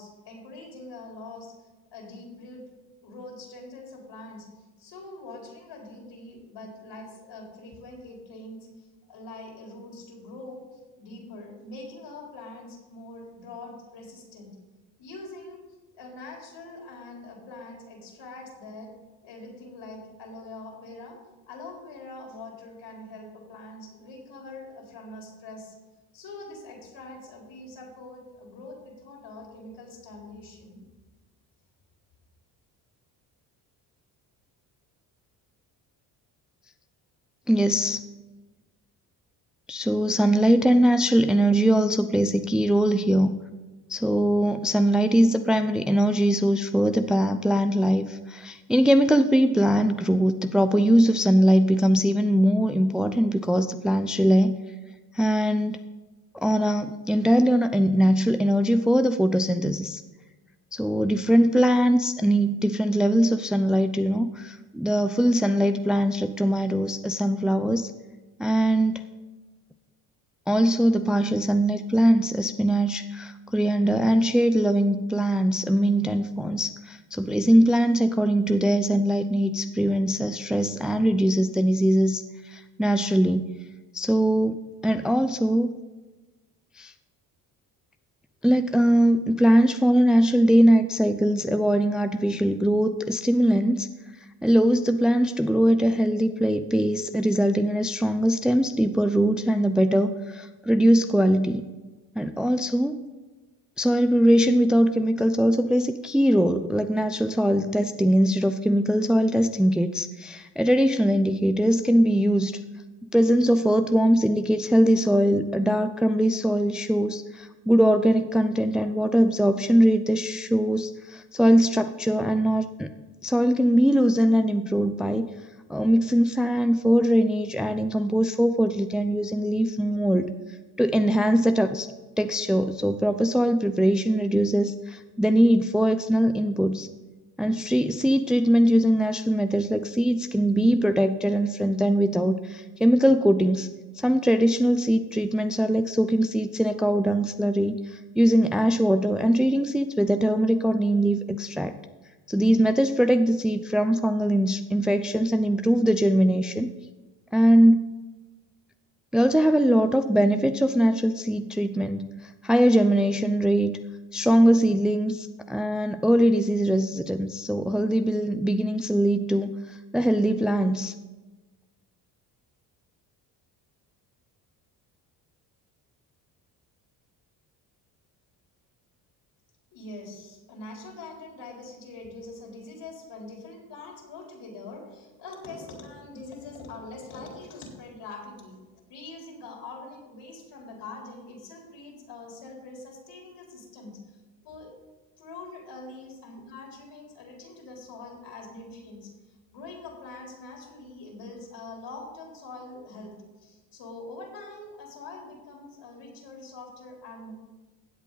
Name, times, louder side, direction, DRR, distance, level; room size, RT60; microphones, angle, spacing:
voice 1, 0.0-2.6 3.0-4.5 4.8-10.6 11.0-14.5 15.0-15.6 15.9-18.9 19.2-21.2 21.5-25.8 26.1-30.8 179.7-188.6 188.9-194.0 194.4-194.7 195.2-199.1 199.5-207.3, left 2 dB, 65° left, 0 dB, 4.1 m, -43 dB
voice 2, 37.5-38.0 39.7-43.3 43.9-54.5 55.1-55.8 56.3-60.0 60.7-67.9 68.4-69.0 70.5-82.2 82.5-83.5 83.9-85.7 86.8-86.9 88.4-93.9 94.4-101.6 102.2-103.0 103.8-112.6 113.1-122.9 123.2-125.3 125.7-130.3 130.8-131.9 132.2-136.9 137.4-143.7 144.0-151.7 152.3-156.7 157.3-157.9 159.1-162.1 162.4-163.8 164.1-169.5 169.9-170.9, equal, ahead, 9 dB, 0.5 m, -21 dB
16.0 x 8.1 x 4.1 m, 1.2 s
supercardioid pair, 70°, 45 cm